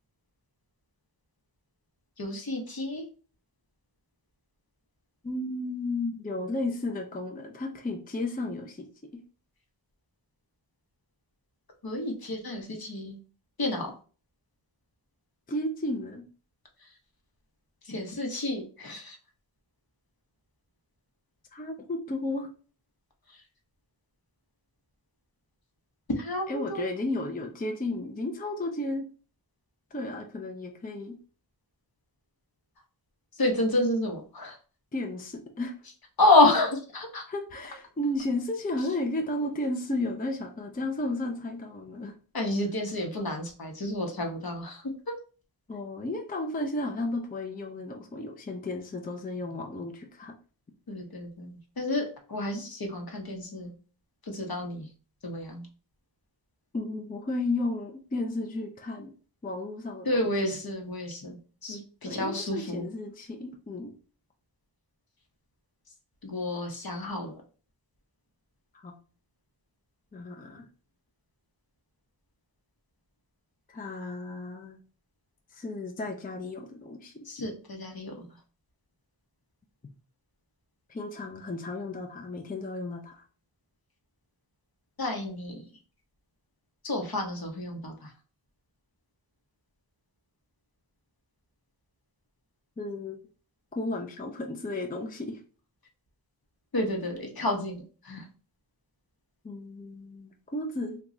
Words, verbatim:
游戏机，嗯，有类似的功能，它可以接上游戏机。可以接上游戏机，电脑、接近了。显示器、差不多。哎，我觉得差不多。已经有有接近，已经操作接。对啊，可能也可以所以真正是什么？电视。哦，嗯，显示器好像也可以当做电视，有在想，呃，这样算不算猜到了呢？那其实电视也不难猜，只是我猜不到。哦，因为大部分现在好像都不会用那种什么有线电视，都是用网络去看。对对对，但是我还是喜欢看电视，不知道你怎么样？嗯，我会用电视去看网络上的对，我也东西。是，我也是，嗯，对，应比较该是显舒服。示器。嗯，我想好了，好，那它是在家里有的东西，是在家里有了，平常很常用到它，每天都要用到它。在你做饭的时候会用到它。嗯，锅碗瓢盆之类的东西。对对对对，靠近了，嗯，锅子。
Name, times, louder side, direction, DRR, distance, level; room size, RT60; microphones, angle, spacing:
voice 1, 2.2-3.0 11.8-13.2 13.6-13.9 17.8-19.2 23.3-23.4 26.2-26.9 33.4-34.6 36.2-37.2 42.3-45.1 50.9-53.7 54.3-54.9 55.2-55.7 60.0-62.8 66.2-67.4 77.2-78.3 85.0-85.6 86.8-88.1 96.7-98.2, left 2 dB, 55° left, 2 dB, 0.9 m, -29 dB
voice 2, 5.2-8.9 15.5-16.2 21.5-22.5 26.5-29.0 29.9-31.2 34.9-35.7 37.3-42.2 45.7-50.3 56.7-59.1 59.4-60.2 62.0-63.9 68.8-68.9 70.1-70.7 73.7-74.8 75.5-77.2 80.9-83.2 92.8-93.2 93.7-95.4 99.4-101.0, left 2 dB, 20° left, 2 dB, 0.4 m, -33 dB
2.9 x 2.3 x 3.7 m, 0.38 s
wide cardioid pair, 65°, 43 cm